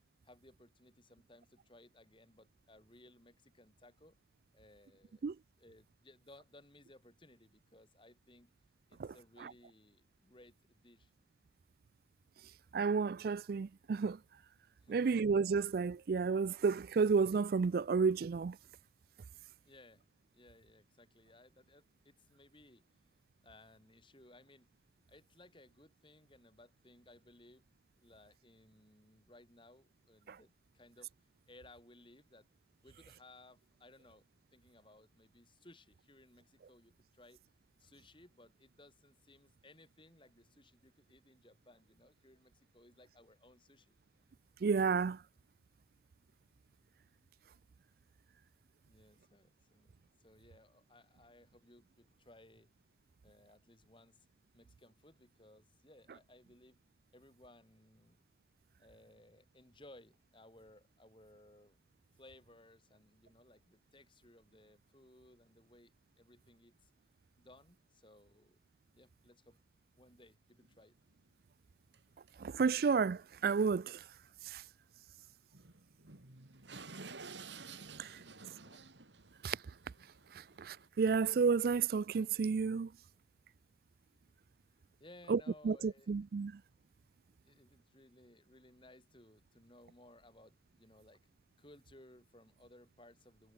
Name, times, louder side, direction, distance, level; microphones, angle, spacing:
voice 1, 0.2-4.2 4.5-5.2 5.6-8.5 8.9-11.1 14.8-15.2 19.6-20.1 20.3-22.8 23.4-24.7 25.1-27.7 28.0-32.5 32.8-34.2 34.5-37.4 37.8-43.9 48.0-48.1 48.9-52.7 53.2-54.3 54.5-56.8 57.1-58.2 58.8-61.8 62.1-66.9 67.4-68.6 68.9-69.6 70.0-71.0 78.0-78.9 85.0-86.1 86.4-86.5 87.4-91.3 91.6-93.5, left 1 dB, 30° left, 6.1 m, -62 dB
voice 2, 12.7-14.2 14.9-18.6 30.3-30.4 44.6-45.2 72.4-74.0 74.5-74.6 78.0-78.2 79.4-79.6 80.6-82.9 85.3-85.4 85.6-86.5, right 5 dB, 55° right, 0.4 m, -31 dB
sound 1, 70.6-70.7 71.1-71.2 71.9-72.0 72.3-72.4 72.6-72.8 74.5-74.6 74.9-75.0 75.5-80.9, right 4 dB, 85° right, 2.3 m, -52 dB
head